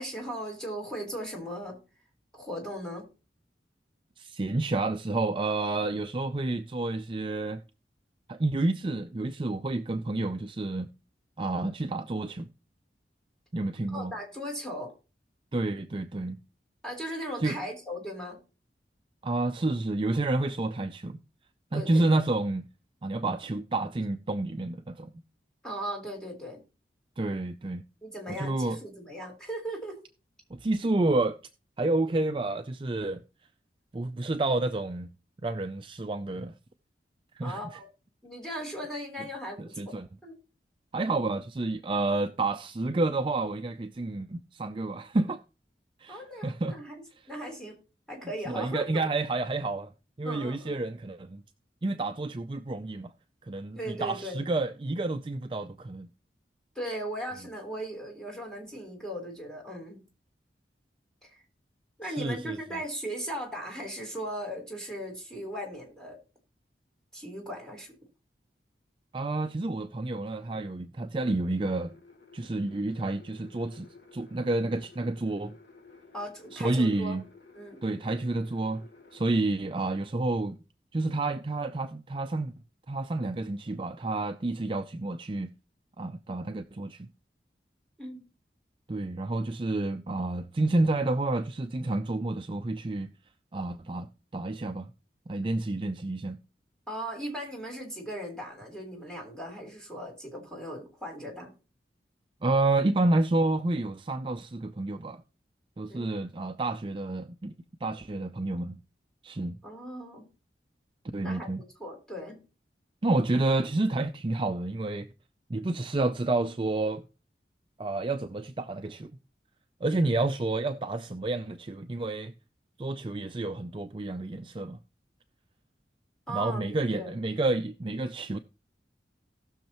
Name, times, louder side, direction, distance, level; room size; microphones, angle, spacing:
voice 1, 0.0-1.8 2.3-3.1 13.9-14.9 16.8-18.4 21.7-22.0 25.6-26.6 28.0-30.0 34.3-34.4 37.4-37.9 38.2-40.4 46.1-47.0 47.3-47.8 48.1-49.0 50.2-50.8 53.7-54.5 56.7-60.0 61.2-61.4 62.0-66.2 67.1-68.0 76.1-77.2 77.5-77.8 88.0-88.2 96.9-101.5 105.9-106.1 109.6-110.3 111.2-111.5 111.8-112.4 126.3-126.6 126.9-127.1, equal, 5° left, 3.4 m, -38 dB
voice 2, 4.2-7.6 8.3-10.9 11.4-12.5 13.5-14.1 15.5-16.4 17.4-17.6 19.2-21.2 21.7-22.7 23.0-25.1 27.2-27.8 28.3-28.8 30.5-31.4 31.8-33.2 33.9-35.1 35.4-36.5 37.3-37.8 39.6-40.1 40.9-45.4 46.0-46.8 48.5-49.9 50.2-51.4 51.8-53.1 53.4-56.1 62.0-62.6 69.1-71.9 72.3-75.6 76.5-77.2 77.8-78.8 79.1-80.6 80.9-82.5 82.9-85.5 86.0-87.1 88.9-93.1 93.5-94.1 94.3-94.9 95.3-96.4 102.4-105.2 105.8-107.5 107.8-108.8 109.2-109.6 111.1-111.6 113.0-115.1 115.5-117.0 117.8-119.1 119.8-122.3 122.8-124.8 126.3-128.4, right 2 dB, 30° right, 0.4 m, -29 dB
sound 1, 71.5-79.5, left 4 dB, 90° left, 2.7 m, -54 dB
18.0 x 6.3 x 3.0 m
head